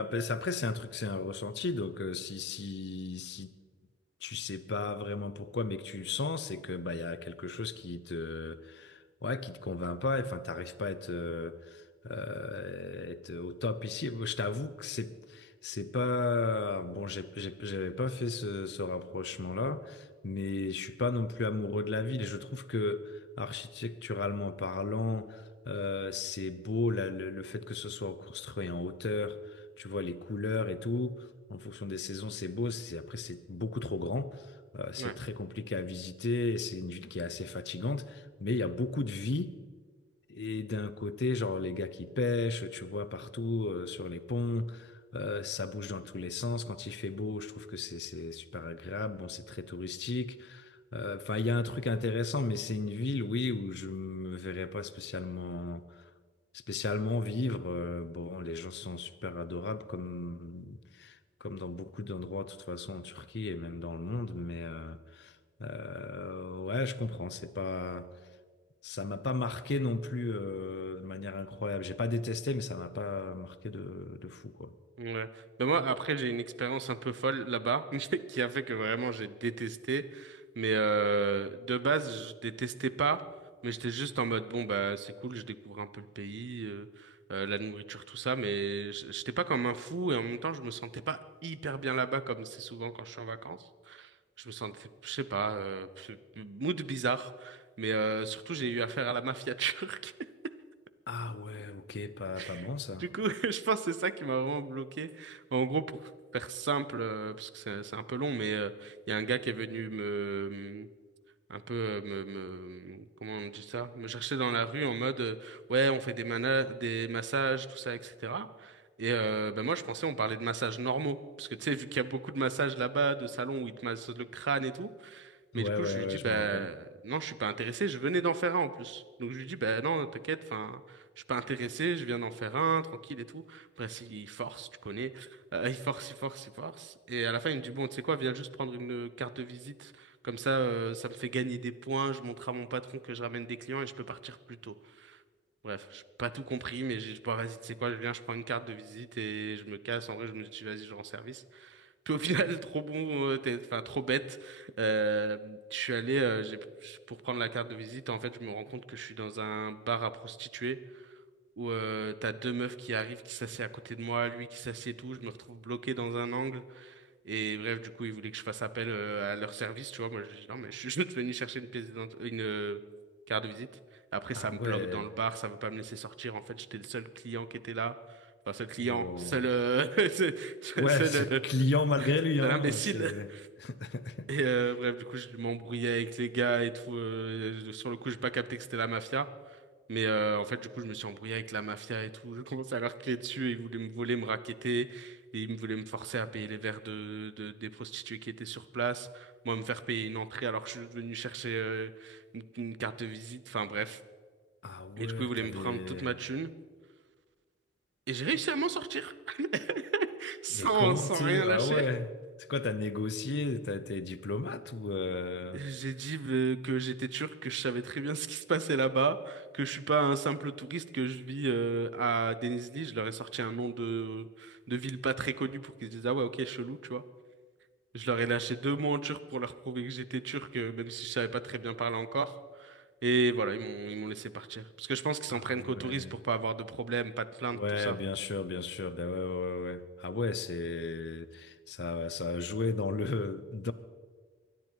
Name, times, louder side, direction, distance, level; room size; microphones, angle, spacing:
voice 1, 0.0-3.5 4.2-39.6 40.3-55.9 56.5-65.3 65.6-68.1 68.8-74.7 101.1-103.1 125.5-126.7 174.3-175.1 178.8-179.4 180.8-183.3 183.6-184.3 204.6-206.2 210.5-212.1 212.5-215.6 235.3-236.1 237.5-243.7, left 3 dB, 65° left, 0.7 m, -34 dB
voice 2, 75.0-83.2 83.6-93.6 93.9-94.1 94.4-100.1 102.4-102.7 103.0-110.9 111.5-131.0 131.3-145.2 145.6-160.8 161.6-166.9 167.3-172.8 173.3-173.7 174.1-177.9 178.5-181.4 182.0-182.1 182.4-183.1 184.3-189.3 189.9-204.0 205.0-206.5 208.1-211.8 215.5-227.0 227.9-238.0, right 4 dB, 80° right, 0.6 m, -33 dB
24.0 x 10.0 x 4.5 m
head